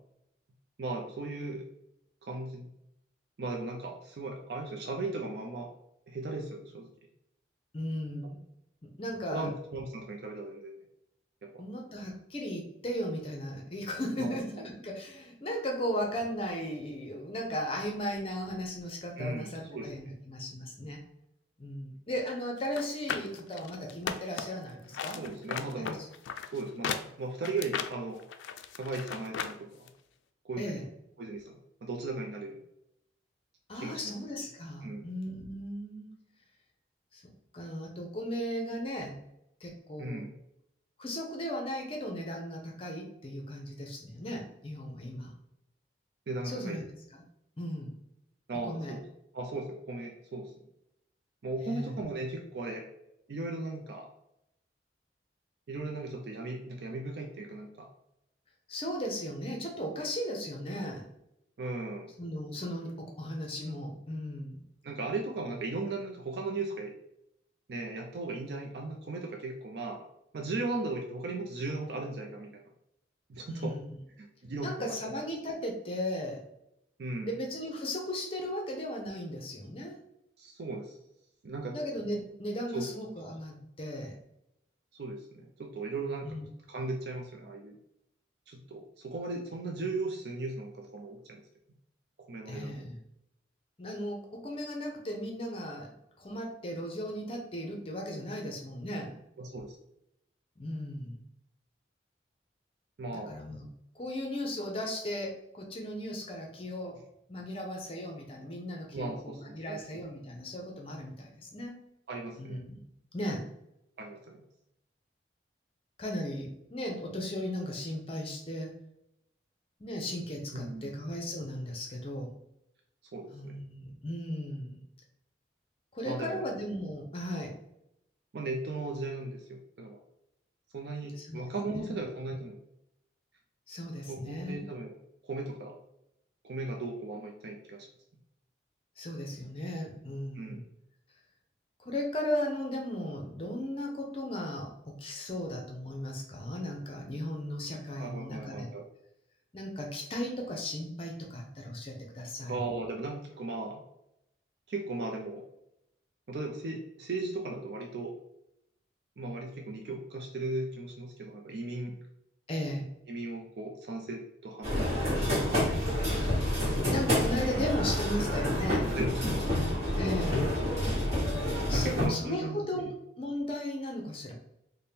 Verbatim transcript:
まあ、でもそういう感じまあ、でもなんか、すごい、あれですよ、喋りとかもあんま下手ですよね、正直。うーん。なんかトランプトランプさんとかに比べたら全然ね、やっぱ。もっとはっきり言ってよみたいな、いいこまあ。なんかなんかこう分かんない、なんか曖昧なお話の仕方をなうん、さってたようそうですね。な気がしますね。うん。で、あの新しい歌はまだ決まってらっしゃらないんですか？そうですね、まだね、そうです、まだ、まあ、ふたりぐらい、あの、坂井さんとか、小ええ。泉小泉さん、ま、どちらかになる気ああ、がします。そうですか。うーうん。ん。そっか、あとお米がね、結構うん。不足ではないけど値段が高いっていう感じですよね、日本は今。値段がそうじゃ高い。ないですか？うん。おああ、そう米。あ、そうですね、お米、そうすね。ま、お米とかええ。もね、結構ね、色々なんか色々なんかちょっと闇なんか闇深いっていうかなんかそうですよね、ちょっとおかしいですよね。うーん。そのそのおお話も、うん。なんかあれとかもなんか色んななんか他のニュースがね、やった方がいいんじゃない、あんな米とか結構まあ、ま、重要なんだろうけど、他にもっと重要なことあるんじゃないかみたいな、ちょっと、うーん。議論なんかとかね。騒ぎ立てて、で、うん。別に不足してるわけではないんですよね。そうです。なんかだけど、ね値段がそうそうそう。すごく上がってそうですね。ちょっと色々なんかちょっうん。と勘ぐっちゃいますよね、ああいう、ちょっと、そこまでそんな重要視するニュースなのかとかも思っちゃいますけどね。米の値段。ええ。あの、お米がなくてみんなが困って路上に立っているってわけじゃないですもんね。ま、そうです。うーん。だまあ。からまあ、こういうニュースを出して、こっちのニュースから気を紛らわせようみたいな、みんなの気まあ、をこうそうそう紛らわせそうそう。ようみたいな、そういうこともあるみたいですね。ありますね。うん。ね。ありますあります。かなり、ね、お年寄りなんか心配して、ね、神経使ってうん。可哀想なんですけど。そうですね。うーん、うーん。これま、でもからはでもあ、はい。ま、ネットの時代なんですよ。だから、そんなにそうで若すね。者世代はそんなに多分そうでそこですね。多分、米とか、米がどうこうはあんま言ってない気がしますね。そうですよね。ううん。ん。これからあの、でも、どんなことが起きそうだと思いますか？なんか日本の社会のはいはいはい中で。はいはい。なんか期待とか心配とかあったら教えてください。ああ、でもなんか結構まあ、結構まあ、でも、ま、例えばせい政治とかだと割とま、割と結構二極化してる気もしますけど、なんか移民ええ。移民をこう賛成と反対とか。なんかこないだデモしてましたよね。デモしてました？ええ。ま、結構そそなんかそれほど問題なのかしら？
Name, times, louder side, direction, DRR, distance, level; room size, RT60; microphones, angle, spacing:
voice 1, 0.8-1.7 2.2-2.7 3.4-5.7 6.1-6.9 9.3-10.7 11.4-11.6 14.2-14.7 19.2-19.9 25.1-26.0 26.5-28.2 28.7-29.9 30.4-30.8 31.2-32.6 33.7-34.1 34.8-35.1 40.0-40.4 46.3-46.8 48.5-49.0 49.3-50.5 51.4-52.8 53.3-54.1 55.7-57.9 61.6-62.1 64.8-66.9 67.7-70.1 70.3-72.7 73.3-73.7 74.2-74.9 77.0-77.3 80.4-81.0 81.4-81.8 82.7-82.9 84.9-86.4 86.7-87.8 88.5-91.4 92.3-92.7 99.4-99.8 103.0-103.4 108.9-110.0 112.1-112.6 114.0-114.4 120.5-120.9 123.1-123.6 126.0-126.4 128.3-130.0 130.7-132.6 134.1-134.9 135.2-135.8 136.4-137.9 140.3-140.6 148.0-148.8 152.5-153.8 154.7-155.4 156.3-158.1 159.2-161.9 163.1-166.5 168.8-169.7 171.7-172.9, right 2 dB, 65° right, 1 dB, 0.5 m, -37 dB
voice 2, 7.7-8.4 9.0-9.5 11.6-21.0 21.6-25.2 25.8-26.0 30.6-30.9 33.7-36.1 37.1-39.2 39.6-40.2 41.0-45.3 46.4-46.8 47.1-47.2 47.6-48.0 48.6-49.0 51.6-51.9 58.7-61.0 62.2-64.6 73.5-74.0 74.6-76.4 77.2-80.0 81.7-84.1 86.2-86.5 92.5-93.0 93.8-95.9 96.2-99.2 100.6-101.2 103.3-103.7 103.9-107.0 107.3-111.7 112.4-112.8 113.1-113.4 116.0-118.7 119.8-122.3 123.3-124.8 125.9-127.5 131.2-132.0 133.7-134.7 139.0-140.6 141.8-148.7 149.5-152.6 162.5-162.9 166.9-168.9 170.0-170.5 171.7-172.9 173.2-174.3, equal, 30° left, 1 dB, 0.6 m, -36 dB
sound 1, 22.7-24.6 24.9-29.6 29.9-30.0, left 7 dB, 85° left, 0.3 m, -36 dB
sound 2, 164.6-172.1, left 1 dB, 35° right, 1.2 m, -29 dB
4.2 x 2.1 x 3.4 m, 0.81 s
head